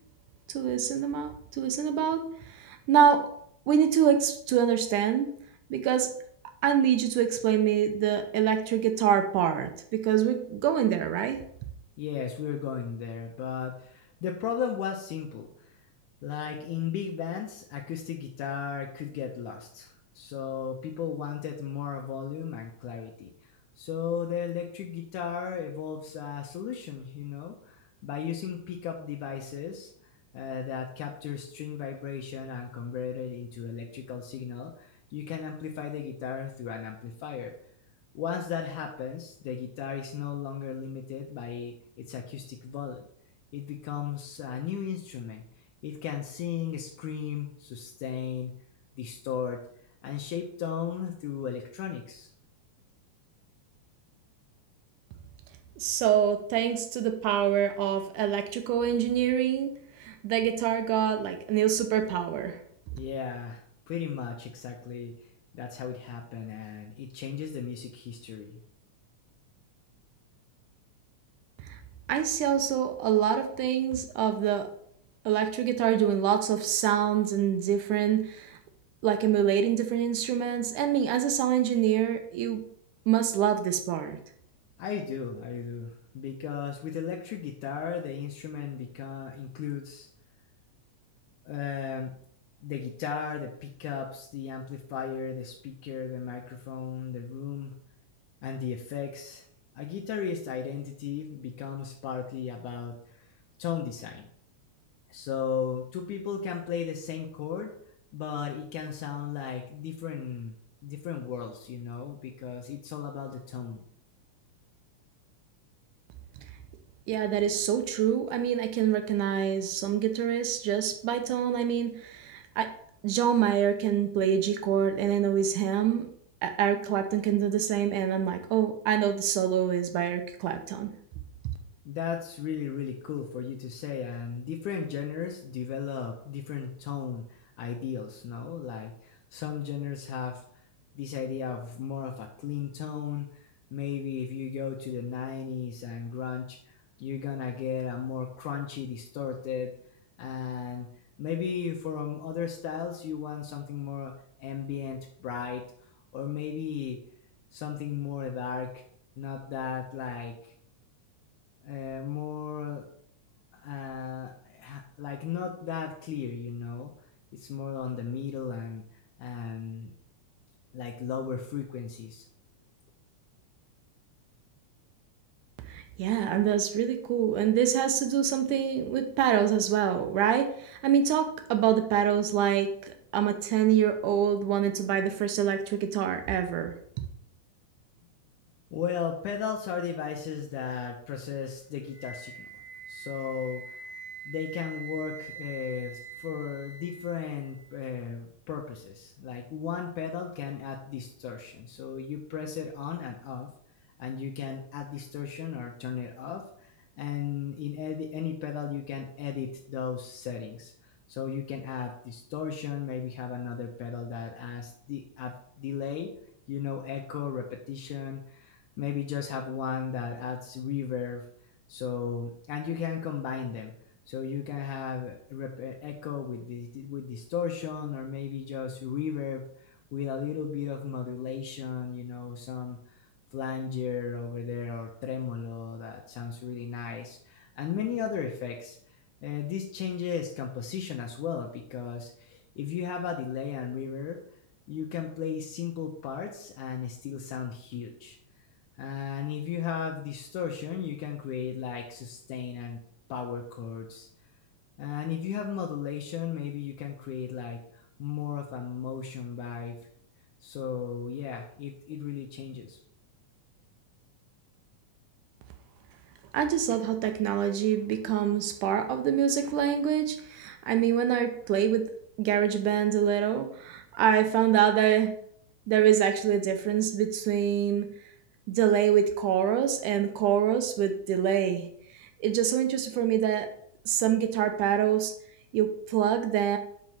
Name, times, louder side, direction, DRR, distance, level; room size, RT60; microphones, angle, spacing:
voice 1, 0.5-3.3 3.7-5.3 5.7-6.1 6.6-11.4 55.8-59.7 60.0-62.6 71.7-71.8 72.1-74.7 75.3-78.6 79.0-82.7 83.1-84.2 117.1-122.7 123.0-126.1 126.4-130.9 175.7-187.1 266.3-271.9 272.2-275.1 275.7-277.9 278.5-281.7 282.0-283.5 283.9-285.1 285.5-286.6, right 10 dB, 85° right, 7 dB, 2.3 m, -26 dB
voice 2, 12.0-15.8 16.2-29.9 30.3-37.5 38.2-43.0 43.5-45.4 45.8-48.5 49.0-49.6 50.0-52.3 62.9-65.1 65.5-68.6 84.8-90.1 91.5-92.1 92.6-97.7 98.4-99.4 99.8-103.2 103.6-104.3 105.1-107.7 108.1-110.6 110.8-113.8 131.9-140.4 141.0-149.7 150.2-150.9 151.2-154.1 154.4-157.0 157.5-158.8 159.2-160.5 161.6-162.9 163.5-166.9 167.3-168.8 169.2-169.9 170.7-172.3 188.7-192.5 192.9-193.9 194.3-203.5 204.0-216.1 216.5-221.3 221.7-223.7 224.1-233.0 233.3-239.0 239.2-244.2 244.7-248.2 248.8-252.8 253.1-254.1 254.8-259.8 260.4-262.8, left 8 dB, 80° left, 0 dB, 2.2 m, -35 dB
Wind instrument woodwind instrument, 191.9-197.9, right 6 dB, 35° right, 2.3 m, -44 dB
6.1 x 5.2 x 5.6 m, 0.65 s
omnidirectional pair, 3.5 m